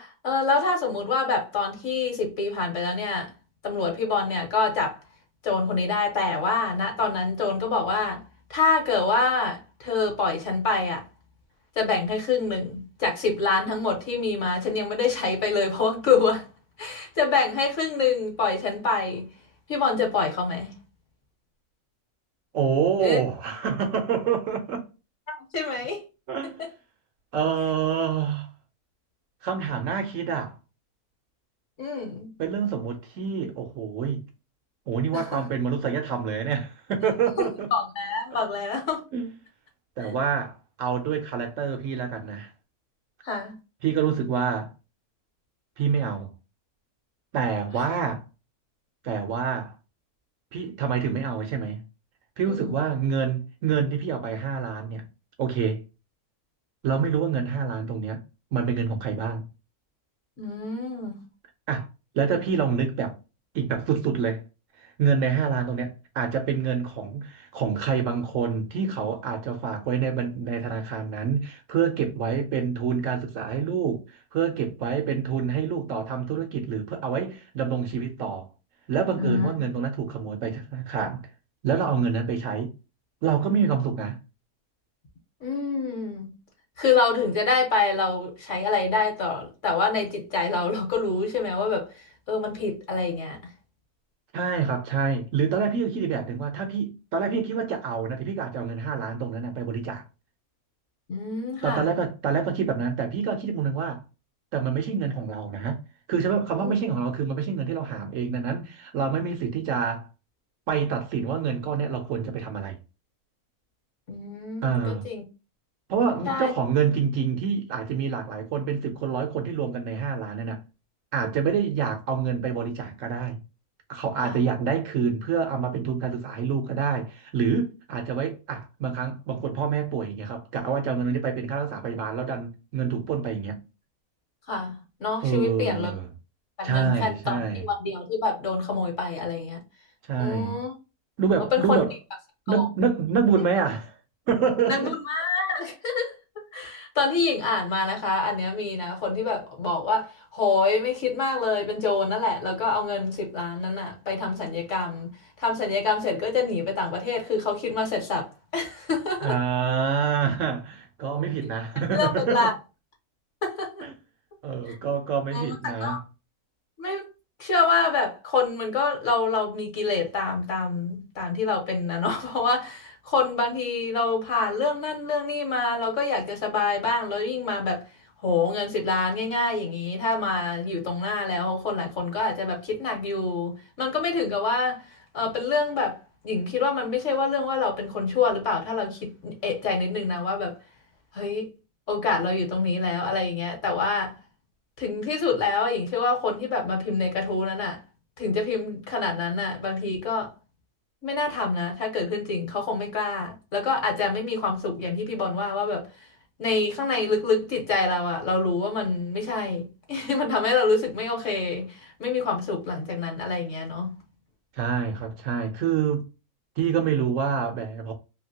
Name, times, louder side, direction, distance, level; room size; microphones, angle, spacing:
voice 1, 0.0-3.3 3.6-5.0 5.4-8.2 8.5-11.1 11.8-16.5 16.8-19.3 19.7-20.7 23.0-23.2 25.3-26.0 31.8-32.3 35.1-35.4 37.7-39.0 40.0-40.1 43.2-43.5 47.9-48.0 52.5-52.8 60.4-61.2 79.2-79.6 85.4-86.3 86.8-91.9 92.3-93.4 101.1-102.0 106.6-106.7 114.1-115.2 116.3-116.5 124.2-124.4 134.5-135.9 136.6-139.6 140.2-140.7 141.5-141.8 142.5-142.7 144.7-146.1 146.5-155.1 155.4-159.4 161.9-162.5 163.4-163.8 164.6-164.8 165.3-166.0 166.8-167.1 167.4-177.8 178.2-184.8 185.1-190.6 191.1-191.5 191.9-194.2 194.8-197.8 198.2-200.3 201.0-205.9 206.4-213.9, left 4 dB, 55° left, 1.3 m, -26 dB
voice 2, 22.5-24.9 26.3-26.6 27.3-28.5 29.4-30.6 32.4-34.2 34.9-37.7 39.1-39.3 40.0-42.5 43.8-44.7 45.8-46.3 47.3-48.2 49.0-49.7 50.5-51.8 52.4-55.0 55.4-55.8 56.8-58.2 58.5-59.4 61.7-61.9 62.1-63.2 63.5-64.4 64.8-78.5 78.9-81.2 81.6-82.7 83.2-84.2 94.3-100.0 101.6-104.0 104.5-105.8 106.1-110.1 110.7-112.8 114.6-115.0 115.9-120.6 121.1-123.4 123.9-133.6 135.2-136.1 136.6-137.6 140.1-140.6 141.2-141.9 142.5-144.0 144.3-144.9 159.2-162.5 163.8-163.9 164.4-166.0 214.5-216.0 216.6-217.9, right 7 dB, 65° right, 0.9 m, -27 dB
2.9 x 2.8 x 2.7 m
omnidirectional pair, 1.6 m